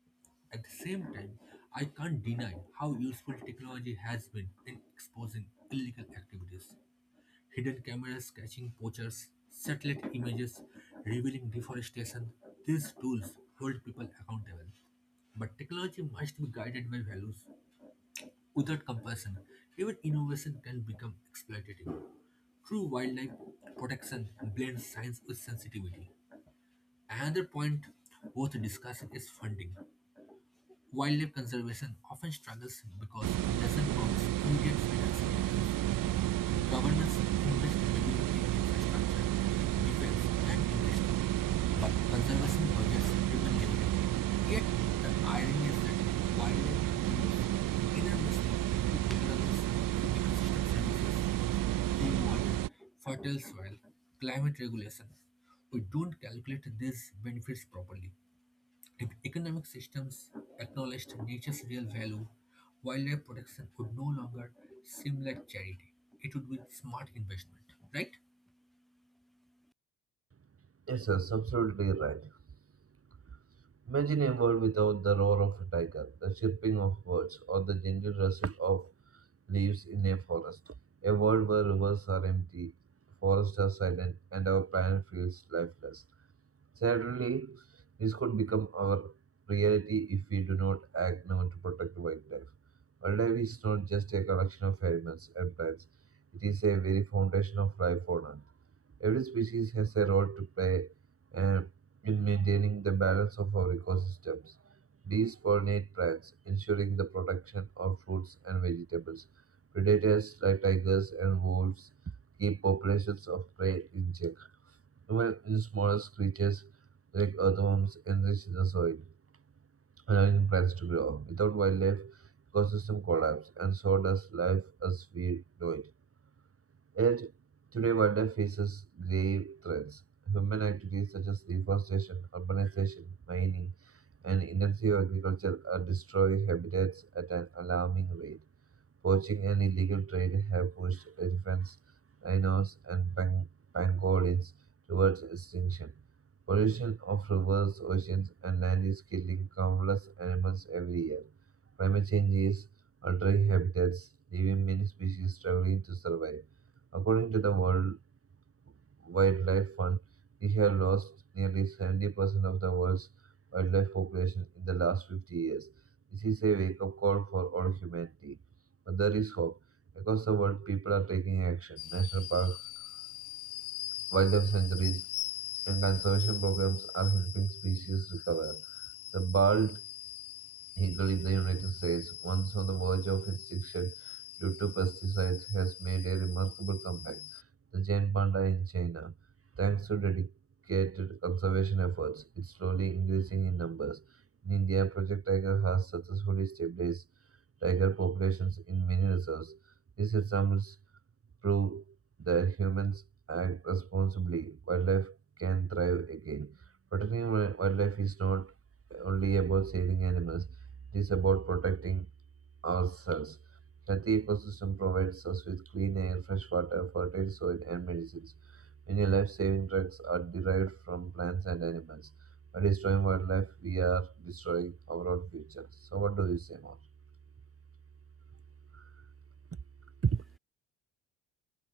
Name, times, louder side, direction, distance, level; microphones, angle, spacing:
voice 1, 0.5-6.8 7.3-14.8 15.3-22.3 22.6-26.4 27.1-30.4 30.9-36.2 36.5-41.2 41.7-43.9 44.4-46.0 46.3-49.7 50.0-53.9 54.2-55.2 55.5-58.1 59.0-65.9 66.2-68.2, equal, ahead, 5.9 m, -40 dB
sound 1, 33.2-52.7, right 14 dB, 55° right, 0.9 m, -31 dB
voice 2, 70.9-72.3 73.9-79.2 79.5-80.7 81.0-82.7 83.2-86.0 86.8-87.6 88.0-89.1 89.5-92.5 93.0-95.8 96.4-98.4 99.0-100.9 101.3-101.7 102.0-104.6 105.1-109.2 109.7-111.9 112.4-114.5 115.1-116.7 117.1-119.0 120.1-122.3 122.5-125.9 126.9-127.3 127.7-130.0 130.3-133.9 134.2-138.4 139.0-141.8 142.2-143.5 143.7-144.5 144.9-145.9 146.5-151.3 151.8-152.7 153.0-156.4 156.9-158.0 159.0-160.0 160.4-163.1 163.5-165.7 166.1-168.4 168.9-169.6 169.9-172.7 174.1-175.0 175.7-178.9 179.1-179.8 180.8-187.4 187.7-189.1 189.6-190.3 190.7-194.0 194.4-197.0 197.6-199.6 200.0-200.8 201.4-201.8 202.2-203.0 203.3-206.5 206.9-208.5 208.9-210.5 210.9-212.1 212.6-213.4 213.9-222.1 222.5-226.8 228.7-228.8 230.0-230.4, right 6 dB, 35° right, 3.3 m, -30 dB
sound 2, 171.8-187.4, left 15 dB, 75° left, 5.6 m, -42 dB
supercardioid pair, 80°, 39 cm